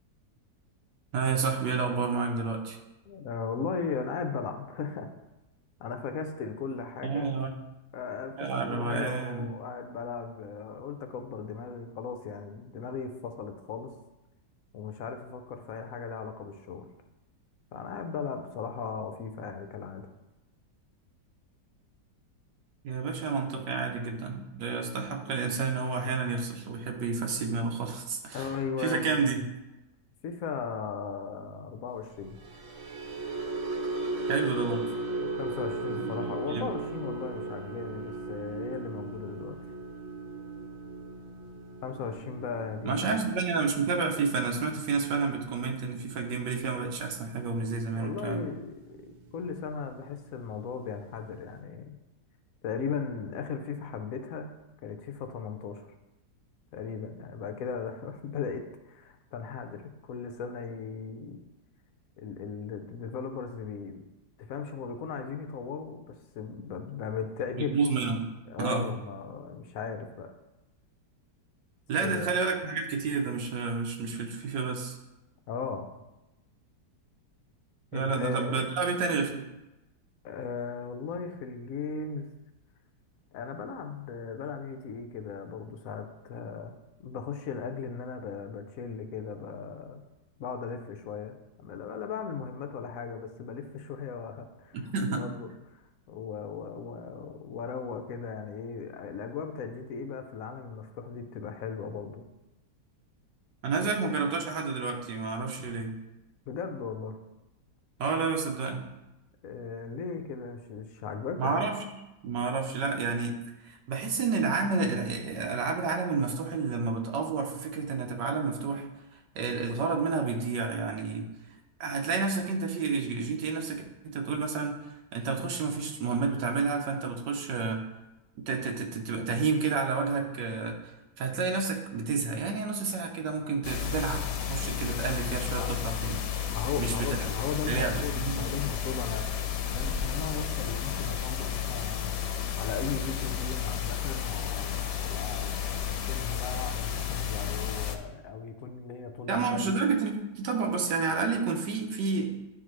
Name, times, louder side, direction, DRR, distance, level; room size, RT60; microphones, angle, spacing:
voice 1, 1.1-2.8 7.0-7.5 8.4-9.5 22.8-28.5 28.8-29.4 34.3-34.8 35.9-36.7 42.8-48.4 67.6-68.2 68.6-68.9 71.9-75.0 77.9-79.5 94.7-95.3 103.6-106.0 108.0-108.9 111.4-111.8 112.2-113.4 113.6-118.9 119.3-121.3 121.8-124.8 125.1-127.8 128.4-130.9 131.2-136.2 136.8-137.2 137.7-138.5 149.3-152.3, right 4 dB, 85° right, 3 dB, 1.5 m, -30 dB
voice 2, 3.1-5.1 5.8-7.3 7.9-13.9 14.7-16.9 17.7-20.1 28.3-29.3 30.2-32.4 35.2-39.6 41.8-43.2 48.0-52.0 52.6-54.5 54.8-55.9 56.7-61.5 62.2-64.0 64.5-67.8 68.5-70.3 72.0-72.3 75.5-75.9 77.9-78.7 80.2-82.3 83.3-86.7 87.0-90.0 90.4-95.8 96.1-102.2 106.4-107.2 109.4-111.6 135.6-135.7 136.5-142.2 142.6-149.8, left 6 dB, 65° left, 7 dB, 0.9 m, -37 dB
sound 1, 32.3-48.7 49.0-49.3 49.6-49.9, right 3 dB, 55° right, 1.1 m, -37 dB
sound 2, 133.6-148.0, left 9 dB, 80° left, 1.2 m, -32 dB
10.5 x 3.9 x 3.2 m, 0.98 s
omnidirectional pair, 1.8 m